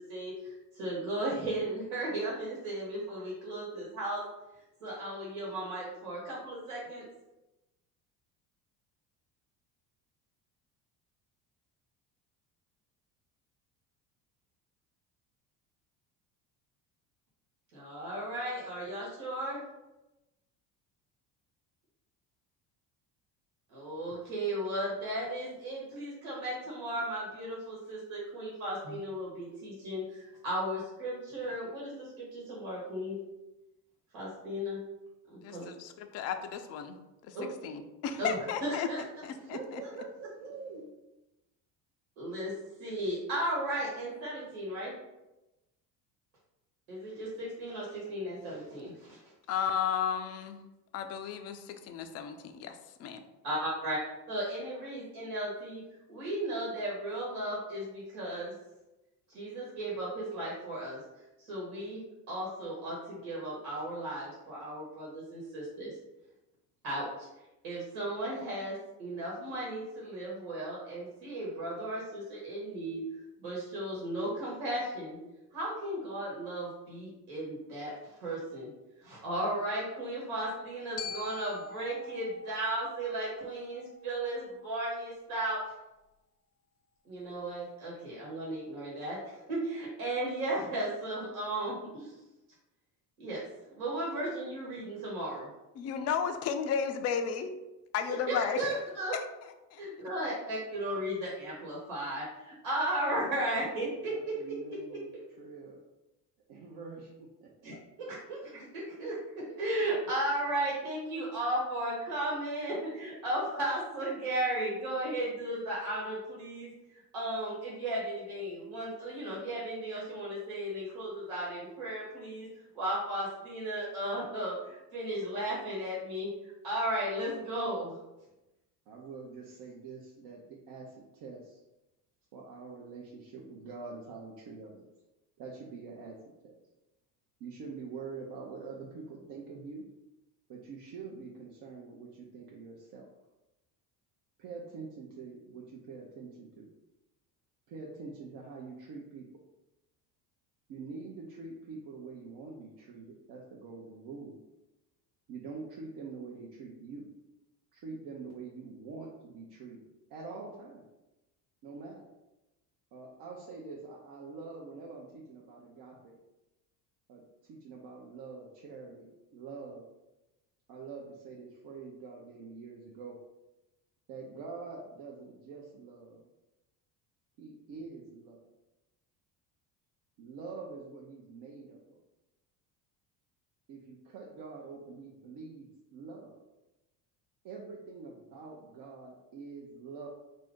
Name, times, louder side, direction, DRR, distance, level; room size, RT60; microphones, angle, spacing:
voice 1, 0.0-4.2 4.8-7.0 17.7-19.6 23.7-33.2 34.1-34.8 35.3-35.6 37.3-37.5 38.2-38.3 38.6-39.0 42.2-42.5 42.8-44.9 46.9-49.2 53.4-54.0 54.3-55.8 56.1-58.5 59.3-61.0 61.4-65.9 66.8-67.3 67.6-73.0 73.4-75.2 75.5-77.9 78.2-78.7 79.0-85.6 87.0-92.1 93.2-93.4 93.7-95.5 98.3-99.1 99.8-104.6 104.9-105.0 107.6-116.7 117.1-122.5 122.7-126.3 126.6-128.0, right 1 dB, 70° right, -5 dB, 1.3 m, -35 dB
voice 2, 35.4-37.0 37.3-37.4 37.6-38.9 39.2-39.8 49.5-50.6 50.9-53.2 95.8-97.5 97.9-98.6 99.1-99.2 99.7-99.8, left 7 dB, 35° left, 7 dB, 0.4 m, -33 dB
voice 3, 39.3-40.9 104.0-105.1 105.4-105.8 106.5-107.5 128.9-131.6 132.3-134.9 135.4-136.2 136.4-136.5 137.4-139.8 140.5-143.1 144.4-146.7 147.7-149.3 150.7-154.4 155.3-157.1 157.7-160.9 161.6-162.1 162.9-166.2 167.1-167.2 167.5-169.8 170.7-173.2 174.1-176.3 177.4-178.4 180.2-182.0 183.7-186.4 187.4-190.1, right 4 dB, 50° right, -2 dB, 0.7 m, -45 dB
Glockenspiel, 81.0-85.1, left 6 dB, 75° left, 0.7 m, -46 dB
2.6 x 2.6 x 3.5 m, 0.98 s
hypercardioid pair, 65°, 50 cm